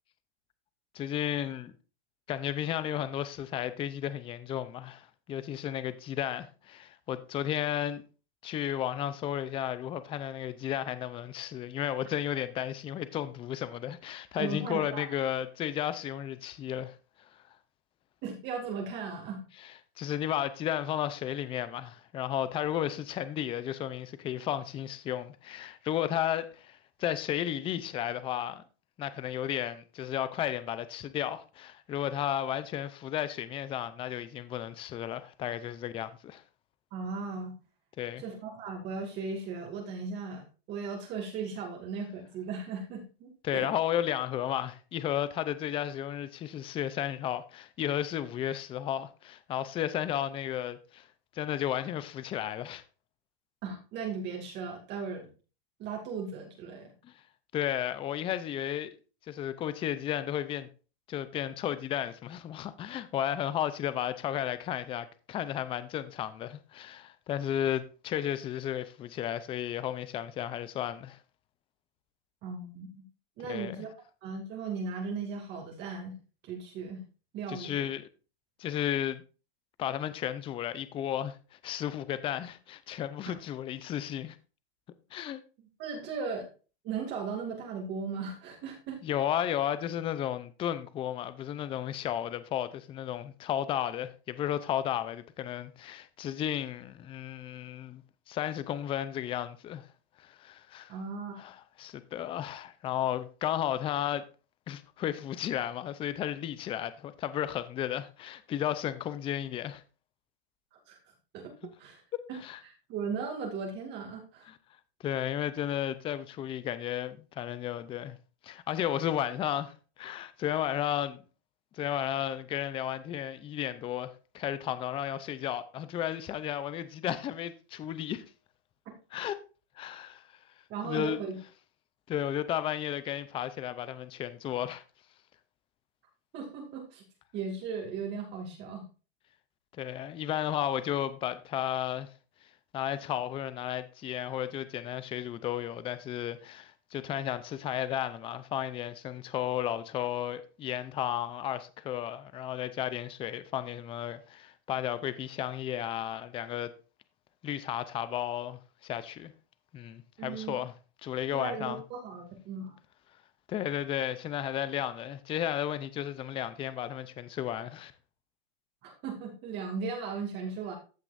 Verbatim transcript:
最近感觉冰箱里有很多食材堆积的很严重嘛，尤其是那个鸡蛋。我昨天去网上搜了一下如何判断那个鸡蛋还能不能吃，因为我真有点担心会中毒什么的。它已经过了那个最佳使用日期了。要怎么看啊？就是你把鸡蛋放到水里面嘛，然后它如果是沉底的，就说明是可以放心食用的。如果它在水里立起来的话，那可能有点就是要快点把它吃掉。如果它完全浮在水面上，那就已经不能吃了，大概就是这个样子。啊，对，这方法我要学一学，我等一下我也要测试一下我的那盒鸡蛋。对，然后我有两盒嘛，一盒它的最佳使用日期是四月三十号，一盒是五月十号，然后四月三十号那个真的就完全浮起来了。那你别吃了，待会儿拉肚子之类的。对，我一开始以为就是过期的鸡蛋都会变，就变成臭鸡蛋什么的嘛，我还很好奇的把它敲开来看一下，看着还蛮正常的，但是确确实实是会浮起来，所以后面想了想还是算了。嗯，那你之对，后啊，之后你拿着那些好的蛋就去就料理。去就是把它们全煮了一锅十五个蛋，全部煮了一次性。这这个能找到那么大的锅吗？有啊有啊，就是那种炖锅嘛，不是那种小的 pot，是那种超大的，也不是说超大吧，就可能直径嗯三十公分这个样子。啊，是的，然后刚好它会浮起来嘛，所以它是立起来的，它不是横着的，比较省空间一点。煮了那么多，天呐！对，因为真的再不处理，感觉反正就对，而且我是晚上，昨天晚上，昨天晚上跟人聊完天，一点多开始躺床上要睡觉，然后突然想起来我那个鸡蛋还没处理，然后就就回对我就大半夜的赶紧爬起来把它们全做了。也是有点好笑。对，一般的话我就把它拿来炒或者拿来煎，或者就简单的水煮都有。但是就突然想吃茶叶蛋了嘛，放一点生抽、老抽、盐、糖二十克，然后再加点水，放点什么八角、桂皮、香叶啊，两个绿茶茶包下去，嗯，还不嗯，错，煮了一个家里面晚上。做好了是吗？对对对，现在还在晾着，接下来的问题就是怎么两天把它们全吃完。两天把它们全吃完。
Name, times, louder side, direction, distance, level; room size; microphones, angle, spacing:
voice 1, 0.9-1.7 2.3-8.0 8.4-17.0 19.6-28.6 29.0-36.4 38.0-38.2 43.4-51.1 51.3-52.8 57.0-57.1 57.5-58.9 59.3-60.7 61.1-71.2 73.5-73.9 77.5-78.1 78.6-79.2 79.8-84.4 85.1-85.4 89.0-98.0 98.3-99.9 100.2-100.9 101.4-104.2 104.7-109.8 112.4-112.6 114.5-114.6 115.0-118.2 118.4-121.2 121.8-128.2 129.1-129.4 129.8-130.2 130.8-131.2 132.1-134.8 139.8-142.1 142.7-156.7 157.4-159.3 159.7-160.7 161.0-161.8 163.5-167.9, left 11 dB, 15° left, 0.5 m, -33 dB
voice 2, 14.4-15.1 18.2-19.4 36.9-37.5 38.2-40.4 40.7-43.7 53.6-55.3 55.8-56.9 72.4-73.0 73.4-73.9 74.2-76.2 76.4-77.0 77.3-77.9 83.3-83.4 85.8-86.5 86.8-89.0 100.9-101.4 110.9-111.0 111.3-111.5 111.8-112.0 112.3-112.4 112.6-114.5 130.7-131.4 136.3-137.0 137.3-138.8 160.2-160.6 161.3-162.8 168.8-170.7, right 5 dB, 35° right, 2.4 m, -37 dB
14.5 x 5.9 x 2.5 m
supercardioid pair, 145°, 32 cm